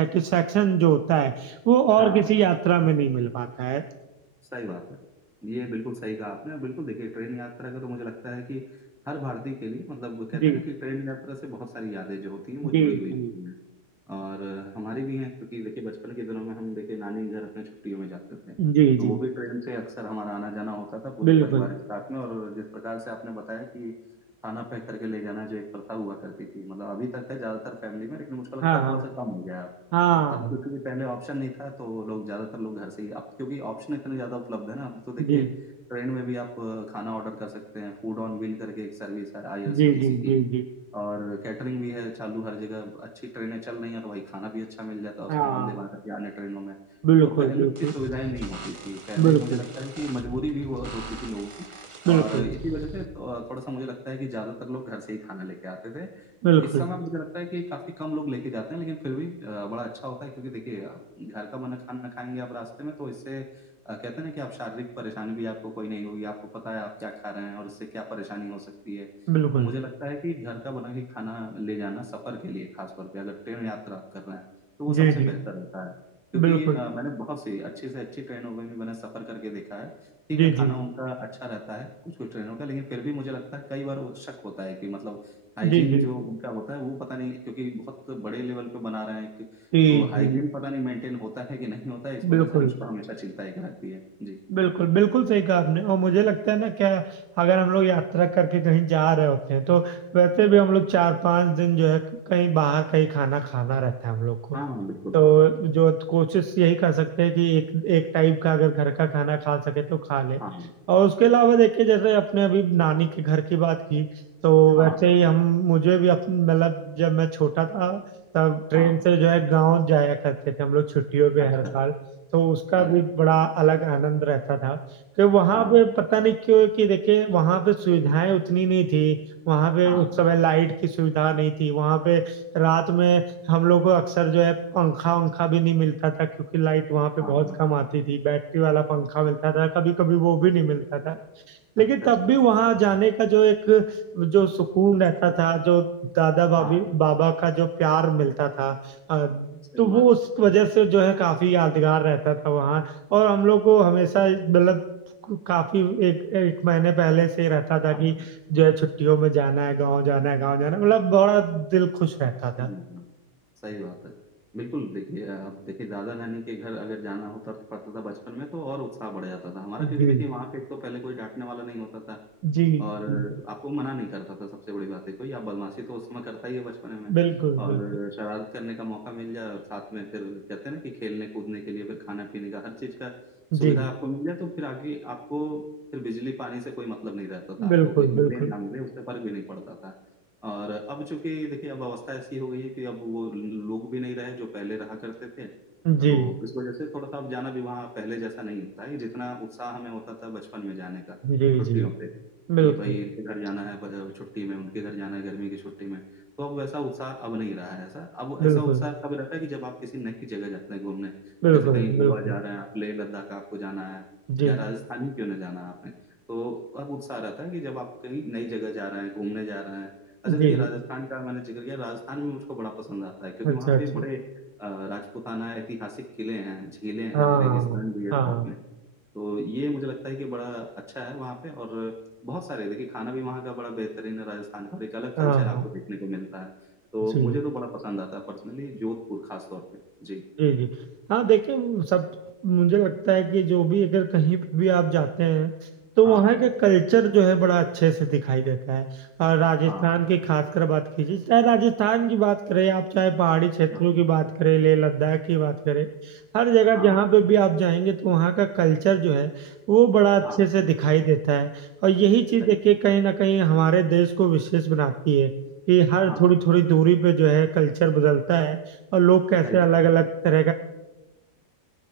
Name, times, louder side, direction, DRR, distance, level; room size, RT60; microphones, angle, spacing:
voice 1, 0.0-3.8 10.4-10.6 12.7-13.3 18.6-19.2 21.2-21.7 28.6-29.0 29.9-30.4 35.2-35.5 39.7-40.7 45.3-45.8 47.0-47.9 49.2-49.6 52.1-52.5 56.4-56.8 69.3-69.7 74.9-75.3 76.3-76.8 80.3-80.7 85.6-86.1 89.7-90.4 92.2-92.7 94.5-102.0 102.3-104.6 105.1-110.4 110.9-114.1 114.4-118.0 118.3-121.9 122.3-129.2 129.5-136.3 136.5-141.2 141.5-145.9 146.1-149.5 149.8-154.8 155.3-162.7 169.8-170.2 172.4-173.3 177.1-177.8 183.5-183.8 187.6-188.5 195.8-196.3 201.2-201.9 202.5-203.0 208.4-208.8 211.4-212.1 214.3-214.6 220.3-220.7 223.4-224.0 227.1-227.8 228.1-228.4 235.2-235.6 237.1-237.4 240.4-240.7 241.1-242.1 242.4-245.7 246.0-265.3 265.7-270.5, right 10 dB, 80° right, 10 dB, 1.1 m, -20 dB
voice 2, 2.0-2.3 4.5-5.0 5.4-13.5 14.1-18.5 19.0-23.9 24.4-29.7 30.3-35.5 35.9-40.3 40.9-43.1 43.3-46.8 47.4-47.7 47.9-51.6 52.1-56.3 56.6-69.3 69.5-74.4 74.8-75.9 76.3-94.4 104.5-105.2 110.4-110.7 114.8-115.0 118.7-118.9 121.6-121.7 122.8-123.1 125.5-125.7 129.8-130.2 137.2-137.6 142.0-142.1 146.6-146.9 149.7-150.0 157.9-158.3 162.6-163.0 163.6-164.1 164.5-172.2 172.8-177.1 177.6-183.1 183.5-185.6 185.9-189.9 190.4-195.5 196.1-201.2 201.6-202.1 202.6-211.1 211.5-214.0 214.4-215.9 216.3-219.9 220.2-224.2 224.6-228.6 229.1-231.9 232.2-236.5 236.9-239.6 240.0-240.2 246.0-246.4 249.6-250.0 253.7-253.9 256.7-257.0 260.2-260.5 262.4-262.6 266.1-266.3 269.4-269.7, equal, 5° right, 1 dB, 0.6 m, -34 dB
sound 1, 47.8-53.1, right 3 dB, 55° right, 0.3 m, -39 dB
21.0 x 10.5 x 3.0 m, 1.1 s
omnidirectional pair, 1.7 m